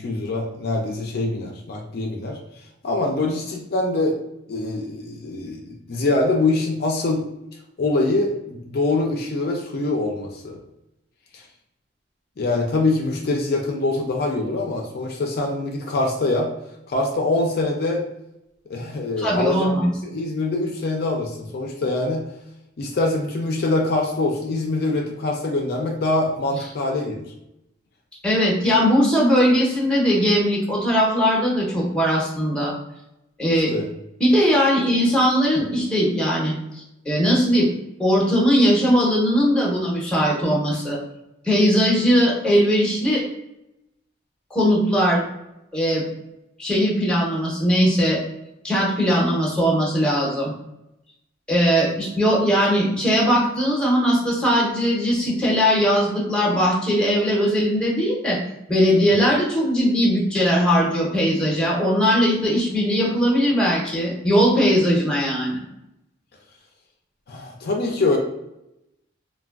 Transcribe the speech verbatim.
iki yüz lira neredeyse şey biner, nakliye biner. Ama lojistikten de e, ziyade bu işin asıl olayı doğru ışığı ve suyu olması. Yani tabii ki müşterisi yakında olsa daha iyi olur ama sonuçta sen bunu git Kars'ta yap. Kars'ta on senede Tabii olmaz. İzmir'de üç senede alırsın. Sonuçta yani isterse bütün müşteriler Kars'ta olsun, İzmir'de üretip Kars'a göndermek daha mantıklı hale gelir. Evet, yani Bursa bölgesinde de Gemlik, o taraflarda da çok var aslında. Ee, İşte bir de yani insanların işte yani e, nasıl diyeyim ortamın yaşam alanının da buna müsait olması, peyzajı elverişli konutlar, e, şehir planlaması neyse kent planlaması olması lazım. E, yo- yani şeye baktığın zaman aslında sadece siteler, yazlıklar, bahçeli evler özelinde değil de belediyeler de çok ciddi bütçeler harcıyor peyzaja. Onlarla da işbirliği yapılabilir belki. Yol peyzajına yani. tabii ki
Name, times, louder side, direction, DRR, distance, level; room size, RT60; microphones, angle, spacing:
voice 1, 0.0-4.2 4.5-7.2 7.8-10.6 11.3-11.5 12.4-16.5 16.9-18.0 18.7-19.8 20.0-22.3 22.8-27.3 33.7-33.9 67.3-68.2, left 2 dB, 50° left, 1 dB, 0.4 m, -24 dB
voice 2, 19.2-19.9 28.2-32.7 33.4-33.8 34.2-36.5 37.0-37.7 38.0-41.0 41.4-43.2 44.5-45.2 45.7-46.0 46.6-48.2 48.6-50.5 51.5-58.4 58.7-65.6, equal, 5° left, -4 dB, 0.7 m, -19 dB
3.3 x 2.2 x 2.3 m, 0.87 s
head